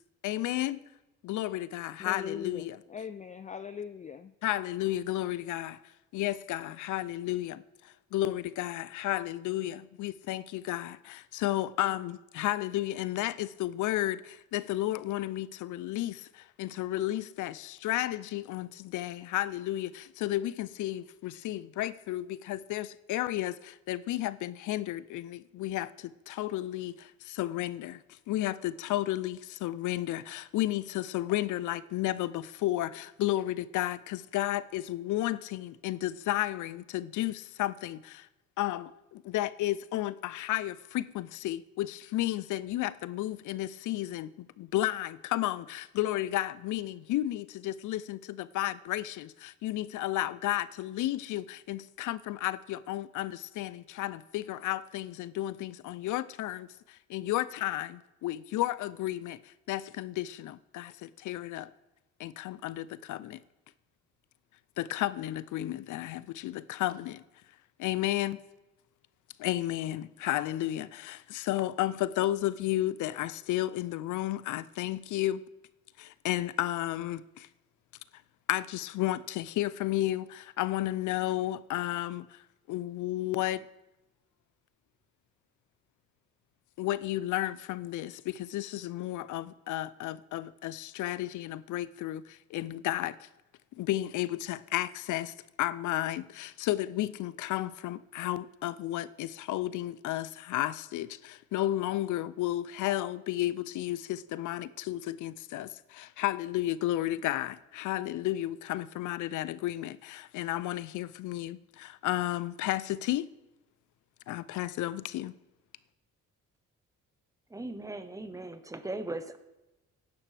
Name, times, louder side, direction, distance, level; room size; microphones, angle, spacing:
voice 1, 0.2-0.8 1.2-2.8 4.4-5.8 6.1-7.6 8.1-14.2 14.5-16.2 16.6-23.5 23.9-25.9 26.3-26.9 27.3-28.0 28.3-38.0 38.6-38.9 39.3-44.3 44.6-56.7 57.1-59.4 59.7-61.7 62.2-63.4 64.8-67.2 67.8-68.4 69.4-75.4 76.2-77.2 78.5-82.2 82.7-83.6 86.8-92.2 92.5-93.1 93.8-95.3 95.6-105.7 106.0-113.3 114.3-115.3, left 14 dB, 75° left, 0.5 m, -32 dB
voice 2, 2.0-4.3, left 7 dB, 25° left, 0.4 m, -40 dB
voice 3, 117.5-119.4, right 2 dB, 10° right, 0.9 m, -38 dB
15.0 x 11.0 x 3.4 m
cardioid pair, 90°, 30 cm